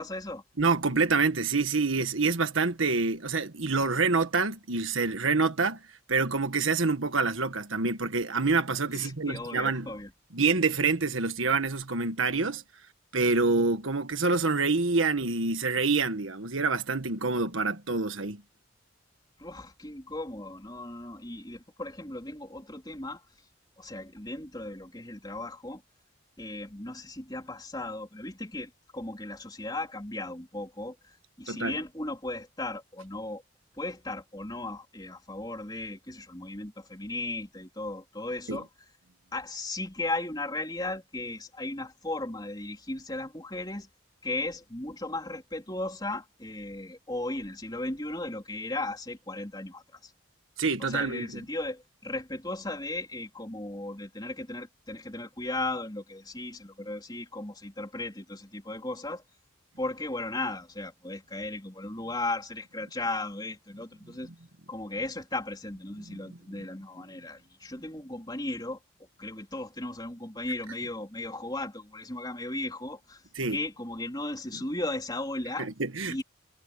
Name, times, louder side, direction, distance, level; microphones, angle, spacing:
voice 1, 0.0-0.4 8.9-10.1 19.4-23.2 23.8-25.8 26.4-33.4 33.7-38.9 39.3-43.9 44.2-50.1 50.8-59.2 59.8-64.3 64.7-68.8 69.2-73.2 73.5-75.7 76.1-76.2, left 2 dB, 20° left, 4.0 m, -36 dB
voice 2, 0.6-5.8 6.1-9.9 10.3-12.6 13.1-18.4 31.5-31.7 38.5-38.6 50.6-51.3 66.1-66.2 73.4-73.6 75.6-76.2, right 4 dB, 75° right, 1.6 m, -27 dB
head